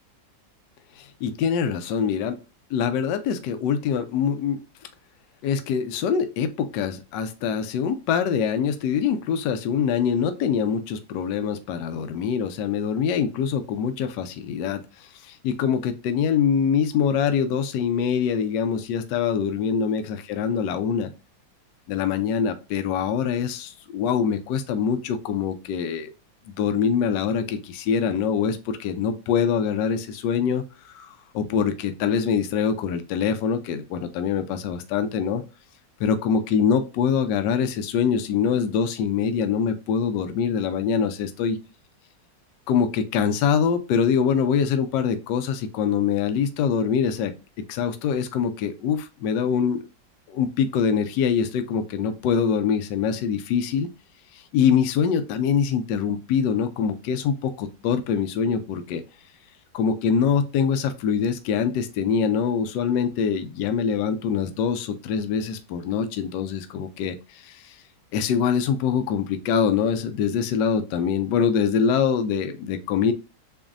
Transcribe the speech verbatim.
Y tienes razón, mira, la verdad es que última, mu- mu- es que son épocas, hasta hace un par de años, te diría incluso hace un año, no tenía muchos problemas para dormir, o sea, me dormía incluso con mucha facilidad. Y como que tenía el mismo horario, doce y media, digamos, ya estaba durmiéndome exagerando la una de la mañana, pero ahora es, wow, me cuesta mucho como que dormirme a la hora que quisiera, ¿no? O es porque no puedo agarrar ese sueño, o porque tal vez me distraigo con el teléfono, que bueno, también me pasa bastante, ¿no? Pero como que no puedo agarrar ese sueño, si no es dos y media, no me puedo dormir de la mañana, o sea, estoy como que cansado, pero digo, bueno, voy a hacer un par de cosas y cuando me alisto a dormir, o sea, exhausto, es como que, uff, me da un, un pico de energía y estoy como que no puedo dormir, se me hace difícil y mi sueño también es interrumpido, ¿no? Como que es un poco torpe mi sueño porque como que no tengo esa fluidez que antes tenía, ¿no? Usualmente ya me levanto unas dos o tres veces por noche, entonces como que eso igual es un poco complicado, ¿no? Es desde ese lado también. Bueno, desde el lado de de comida.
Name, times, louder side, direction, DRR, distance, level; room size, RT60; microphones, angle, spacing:
voice 1, 1.0-2.4 2.7-4.6 5.4-21.1 21.9-26.1 26.5-35.4 36.0-41.6 42.7-47.3 47.7-49.9 50.3-53.9 54.3-59.0 59.7-67.8 68.1-73.1, left 7 dB, 80° left, 9 dB, 1.2 m, -24 dB
6.9 x 2.6 x 2.5 m, 0.30 s
omnidirectional pair, 2.0 m